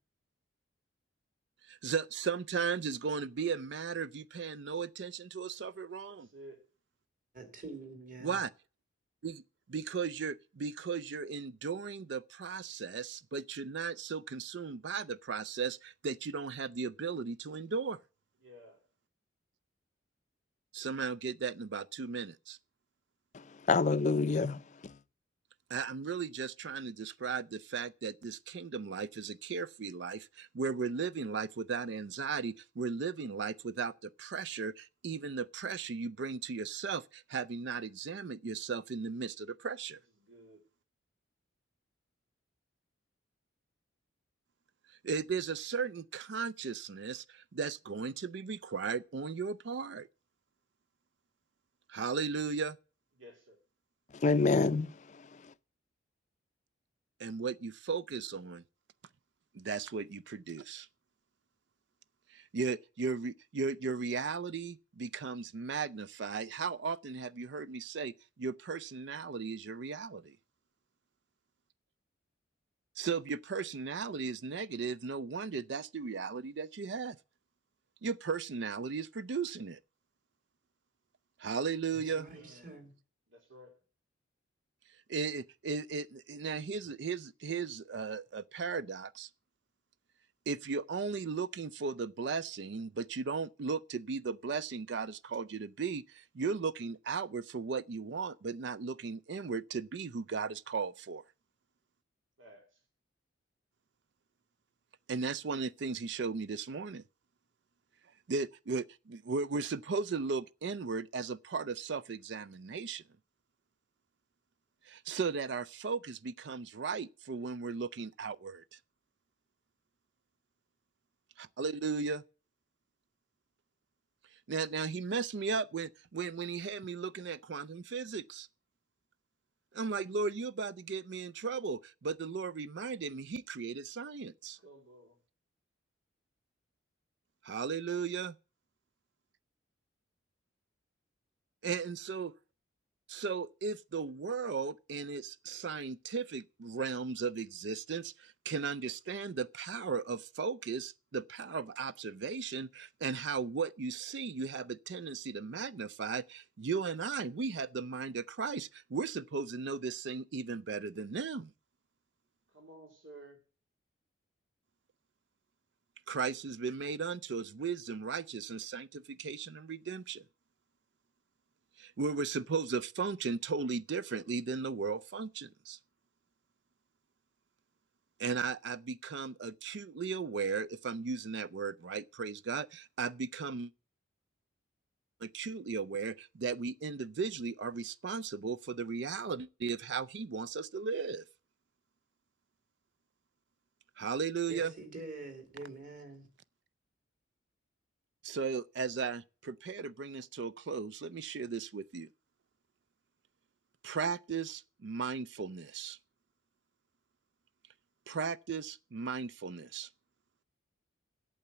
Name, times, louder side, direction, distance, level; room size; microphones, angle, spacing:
voice 1, 1.7-6.3 8.2-8.5 9.2-9.4 9.7-18.0 20.7-22.6 25.7-40.0 45.0-50.1 51.9-52.8 57.2-58.6 59.5-60.9 62.3-70.4 73.0-77.2 78.0-79.8 81.4-82.3 85.1-89.3 90.5-101.2 105.1-107.0 108.3-113.0 114.9-118.6 121.4-122.2 124.5-128.5 129.7-134.6 137.4-138.3 141.6-142.3 143.1-161.5 166.1-170.2 171.8-175.8 178.2-183.7 185.2-191.2 194.0-194.7 198.2-202.1 203.8-206.0 208.1-209.9, right 5 dB, 65° right, 0.4 m, -36 dB
voice 2, 6.1-6.7 18.4-18.9 40.2-40.7 53.1-53.6 82.3-82.9 83.3-83.8 102.4-102.8 134.6-135.2 162.5-163.4, right 1 dB, 85° right, 2.9 m, -54 dB
voice 3, 7.3-8.4 81.9-82.9 194.5-196.3, right 3 dB, 45° right, 2.7 m, -46 dB
voice 4, 23.3-24.9 54.1-55.2, left 4 dB, 40° left, 0.4 m, -28 dB
8.7 x 7.0 x 8.0 m
head